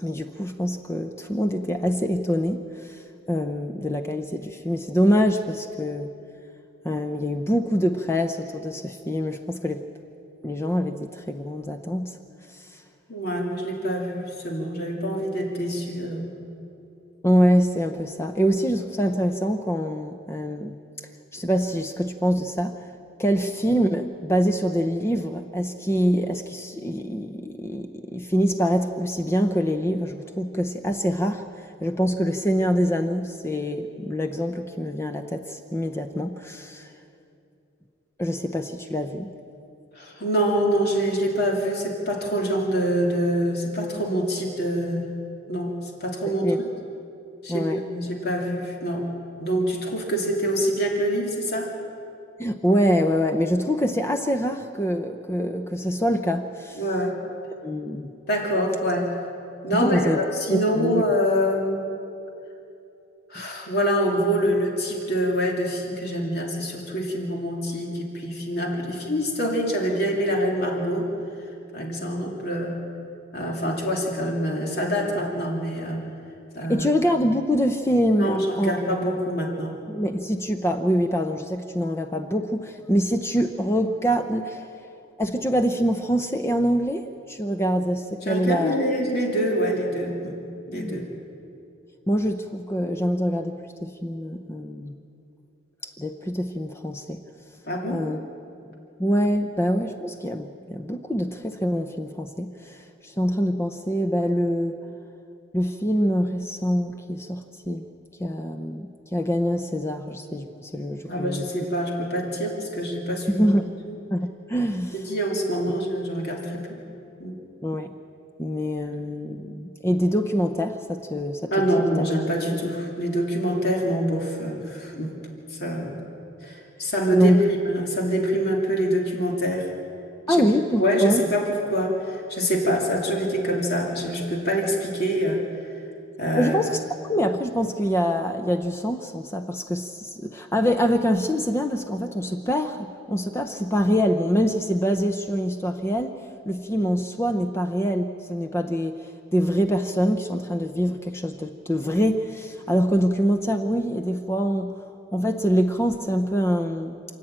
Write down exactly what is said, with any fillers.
Mais du coup, je pense que tout le monde était assez étonné euh, de la qualité du film. Et c'est dommage parce que euh, il y a eu beaucoup de presse autour de ce film. Je pense que les, les gens avaient des très grandes attentes. Ouais, moi je l'ai pas vu justement. J'avais pas envie d'être déçue. Ouais, c'est un peu ça. Et aussi, je trouve ça intéressant quand, euh, je sais pas si ce que tu penses de ça. Quel film basé sur des livres est-ce qu'ils est-ce qu'ils finissent par être aussi bien que les livres? Je trouve que c'est assez rare. Je pense que Le Seigneur des Anneaux, c'est l'exemple qui me vient à la tête immédiatement. Je ne sais pas si tu l'as vu. Non, non, je ne l'ai pas vu. C'est pas trop le genre de, de c'est pas trop mon type de, non, c'est pas trop mon truc. J'ai ouais. j'ai pas vu, non. Donc tu trouves que c'était aussi bien que le livre, c'est ça? Ouais, ouais, ouais. Mais je trouve que c'est assez rare que, que, que ce soit le cas. Ouais. Hum. D'accord, ouais. Non, mais euh, sinon, euh, voilà, en gros, le, le type de, ouais, de film que j'aime bien, c'est surtout les films romantiques et puis les films, les films historiques. J'avais bien aimé La Reine Margot, par exemple. Euh, enfin, tu vois, c'est quand même, ça date maintenant, mais... Euh, ça, et tu regardes beaucoup de films? Non, je ne regarde en... pas beaucoup maintenant. Mais si tu pas, oui, oui, pardon, je sais que tu n'en regardes pas beaucoup, mais si tu regardes, est-ce que tu regardes des films en français et en anglais? Tu regardes, c'est Je regarde la... les, les deux, ouais, les deux, les deux. Moi, je trouve que j'ai envie de regarder plus de films, euh, plus de films français. Ah bon? euh, Ouais, bah ouais, je pense qu'il y a, il y a beaucoup de très très bons films français. Je suis en train de penser, bah, le le film récent qui est sorti. Qui a, qui a gagné un César, je sais, c'est le jeu. Ah bah je sais pas, je peux pas te dire parce que j'ai pas suivi. Je dis en ce moment, je, je regarde très peu. Ouais, mais euh, et des documentaires, ça te, ça te Ah non, non j'aime pas du tout. Les documentaires, non, bof, euh, ça, ça me non. déprime, ça me déprime un peu les documentaires. Ah je, oui. Ouais, je sais pas pourquoi. Je sais pas, ça a toujours été comme ça. Je, je peux pas l'expliquer. Euh, Euh... Je pense que c'est pas cool, mais après, je pense qu'il y a, il y a du sens en ça, parce que avec, avec un film, c'est bien parce qu'en fait, on se perd, on se perd parce que c'est pas réel. Bon, même si c'est basé sur une histoire réelle, le film en soi n'est pas réel. Ce n'est pas des, des vraies personnes qui sont en train de vivre quelque chose de, de vrai. Alors qu'un documentaire, oui, et des fois, on, en fait, l'écran, c'est un peu un,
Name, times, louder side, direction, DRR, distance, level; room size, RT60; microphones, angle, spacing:
voice 1, 0.0-6.1 6.8-9.8 10.4-12.2 12.5-12.8 17.2-20.8 21.3-22.8 23.2-31.4 31.8-36.9 38.2-39.3 46.3-46.6 47.5-47.8 52.4-56.8 57.6-58.1 59.7-60.2 60.5-61.0 76.7-78.7 79.9-84.7 85.2-88.8 90.7-91.0 92.1-94.9 95.8-97.2 97.9-98.2 99.0-104.8 105.5-107.8 108.2-111.5 113.3-113.8 114.1-115.1 115.5-115.6 117.6-117.9 118.4-122.1 127.1-127.5 130.3-131.2 136.4-136.8 137.1-154.8 155.1-157.0, equal, 15° left, 6 dB, 0.6 m, -25 dB
voice 2, 13.1-16.4 40.0-45.1 45.5-46.5 47.4-49.1 49.4-51.7 56.7-57.1 58.3-59.1 59.6-61.8 63.3-71.1 71.7-72.8 73.3-76.0 76.5-76.9 78.2-79.8 88.2-91.1 97.7-98.0 111.1-113.5 113.9-114.0 114.9-116.7 117.2-117.3 121.5-125.1 125.5-126.0 126.4-129.7 130.3-130.5 130.8-135.4 136.2-136.6, equal, 55° left, -1 dB, 2.8 m, -25 dB
28.5 x 10.5 x 8.9 m, 2.7 s
head